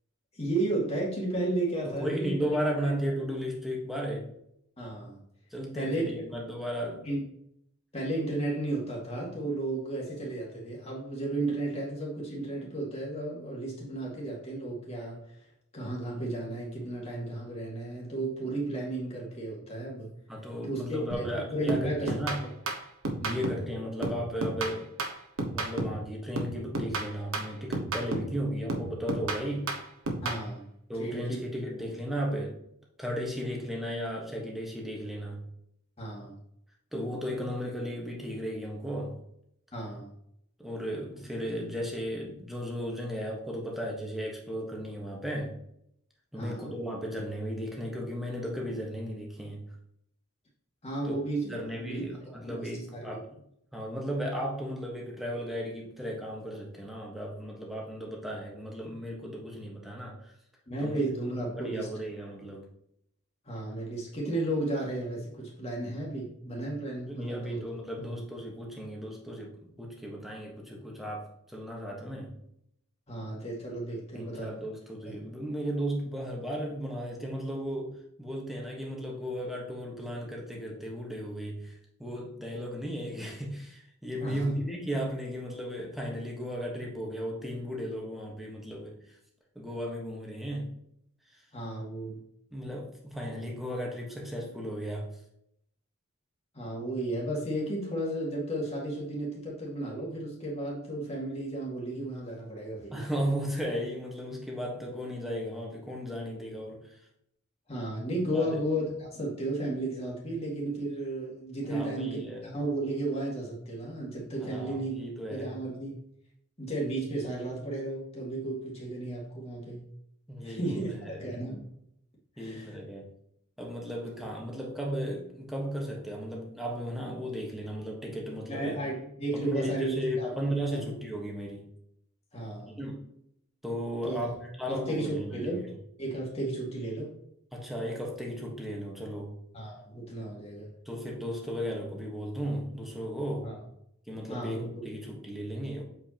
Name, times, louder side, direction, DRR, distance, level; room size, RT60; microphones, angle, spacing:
voice 1, 0.3-2.9 4.8-5.2 5.7-6.1 7.0-7.2 7.9-15.2 15.7-20.1 20.6-22.5 23.2-23.4 30.2-30.7 31.0-31.4 36.0-36.4 39.7-40.1 41.6-41.7 46.4-46.7 50.8-53.2 60.7-61.9 63.5-67.6 68.0-68.2 73.1-74.5 75.0-75.2 84.2-84.5 91.5-92.2 96.5-103.1 107.7-115.0 115.3-116.0 116.6-119.8 120.4-120.9 121.2-121.7 122.4-122.8 128.5-130.9 132.3-132.7 134.0-134.4 134.7-135.7 136.0-137.1 139.5-140.7 143.4-143.6 144.3-144.9, right 2 dB, 30° left, -3 dB, 2.1 m, -34 dB
voice 2, 1.8-4.3 5.5-7.0 20.3-22.4 23.3-24.9 25.5-29.7 30.9-32.6 33.0-35.4 36.9-39.2 40.6-45.6 46.3-49.7 51.0-51.2 51.5-53.3 53.7-60.3 60.8-61.0 61.6-62.7 67.0-69.5 69.8-72.4 74.1-77.9 78.2-81.7 82.0-89.1 89.5-90.7 92.5-95.1 102.9-107.0 108.2-108.6 111.6-112.5 114.4-115.6 120.3-121.2 122.4-123.1 123.6-128.8 129.3-131.6 132.8-133.0 133.6-135.7 137.5-139.3 140.8-143.5 144.1-145.8, equal, ahead, -2 dB, 1.3 m, -35 dB
sound 1, 21.1-21.4 21.7-23.7 24.0-26.1 26.4-28.4 28.7-30.4, right 2 dB, 70° right, 1.1 m, -33 dB
7.8 x 4.8 x 3.0 m, 0.73 s
head